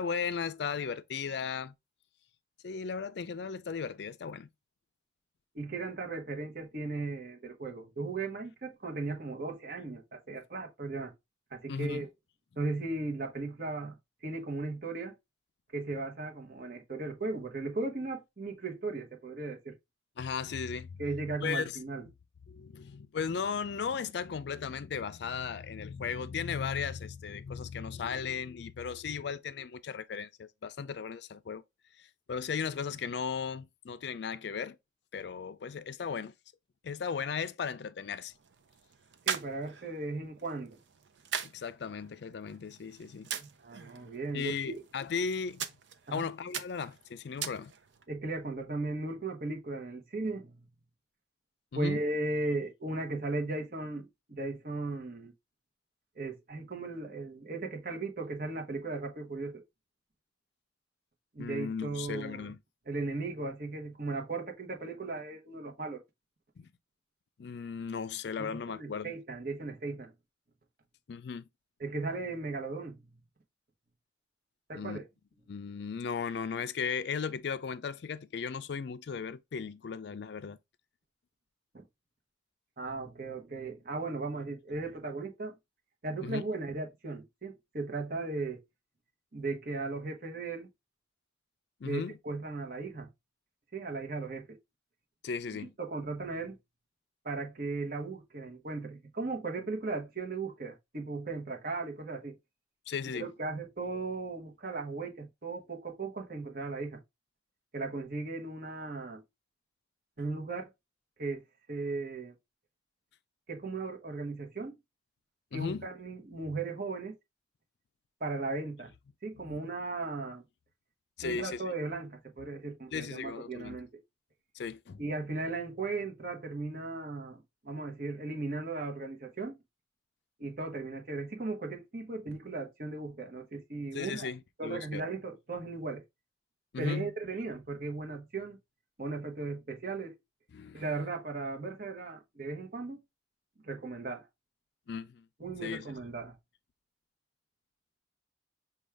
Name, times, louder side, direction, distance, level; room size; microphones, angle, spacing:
voice 1, 0.0-1.7 2.6-4.5 10.3-10.4 11.7-12.1 20.2-21.0 21.4-21.7 22.5-31.6 32.0-34.8 35.1-36.3 36.8-38.3 41.4-43.3 44.3-45.7 46.1-47.7 51.7-52.0 61.4-62.6 66.6-66.7 67.4-69.1 71.1-71.5 74.7-75.0 75.5-80.6 86.2-86.4 91.8-92.2 95.2-95.7 102.9-103.3 115.5-115.8 119.4-119.6 121.2-121.6 122.9-123.8 124.6-125.0 133.9-135.0 136.7-137.1 140.5-140.9 144.9-145.3 145.6-145.9, left 6 dB, 60° left, 0.4 m, -36 dB
voice 2, 5.5-11.1 11.5-12.1 12.6-13.9 14.2-15.1 15.7-19.8 21.0-22.1 39.3-40.8 43.4-44.8 46.1-46.3 48.1-50.6 51.7-55.3 56.2-59.6 61.3-62.5 62.9-66.0 68.4-70.1 71.8-73.0 74.7-75.0 81.7-81.9 82.8-85.6 86.0-88.6 89.3-90.7 91.8-93.1 93.7-94.6 95.5-96.6 97.2-102.4 103.1-107.0 107.7-109.2 110.2-110.7 111.2-111.4 111.7-112.3 113.5-114.8 115.5-117.2 118.2-118.9 119.2-120.4 121.2-123.9 125.0-129.6 130.4-134.3 134.6-136.0 136.8-138.6 139.0-140.2 140.7-143.0 143.6-144.3 145.4-146.4, right 3 dB, 50° right, 1.0 m, -37 dB
sound 1, 38.0-48.1, right 7 dB, 70° right, 0.5 m, -42 dB
6.1 x 2.4 x 3.3 m
head